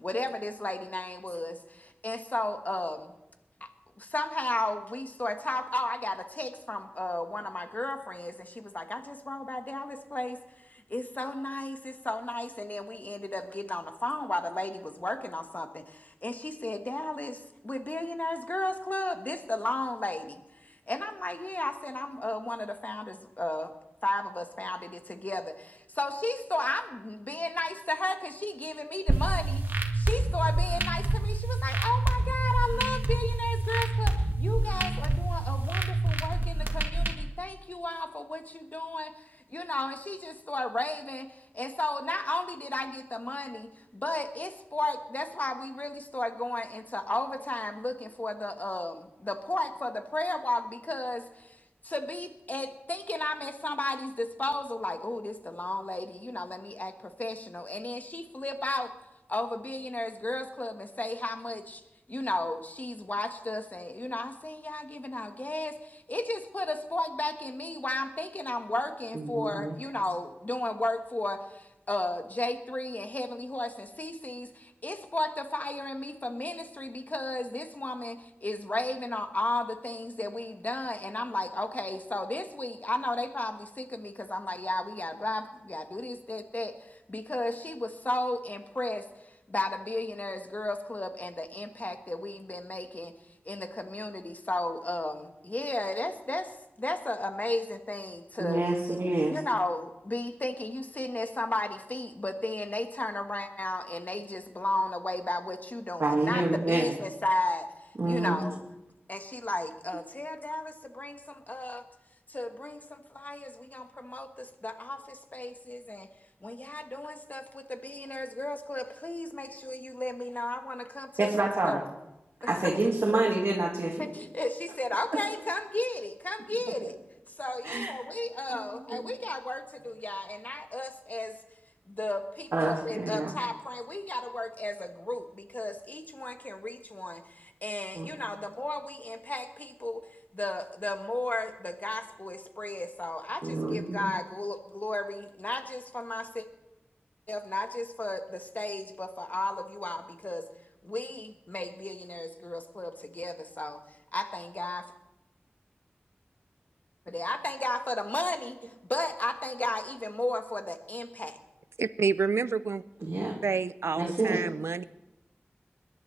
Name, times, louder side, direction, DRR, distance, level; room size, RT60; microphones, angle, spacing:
voice 1, 0.0-3.1 4.0-10.4 10.7-23.7 24.0-51.6 51.8-58.9 59.3-61.8 62.1-89.1 89.5-93.1 93.4-96.5 96.8-98.6 99.3-107.7 108.1-108.6 109.1-111.8 112.3-116.1 116.4-121.3 121.6-121.8 122.4-122.5 124.0-127.0 127.4-131.4 131.9-140.0 140.3-146.5 147.3-150.5 150.8-153.8 154.1-154.9 157.1-161.4, left 1 dB, 40° left, 7 dB, 1.4 m, -34 dB
sound 1, 29.1-37.1, right 2 dB, 50° right, 1.6 m, -27 dB
voice 2, 69.1-69.8 98.4-99.4 106.0-106.9 108.0-108.4 121.2-121.8 122.5-124.1 126.8-126.9 127.6-127.9 128.5-129.0 132.5-133.3 137.9-138.1 143.4-144.1 163.0-163.3 164.0-164.4, right 2 dB, 65° right, -3 dB, 2.1 m, -28 dB
voice 3, 161.8-162.8 163.4-164.8, right 5 dB, 90° right, 16 dB, 0.4 m, -28 dB
21.5 x 11.0 x 3.2 m, 0.94 s
wide cardioid pair, 50°, 4 cm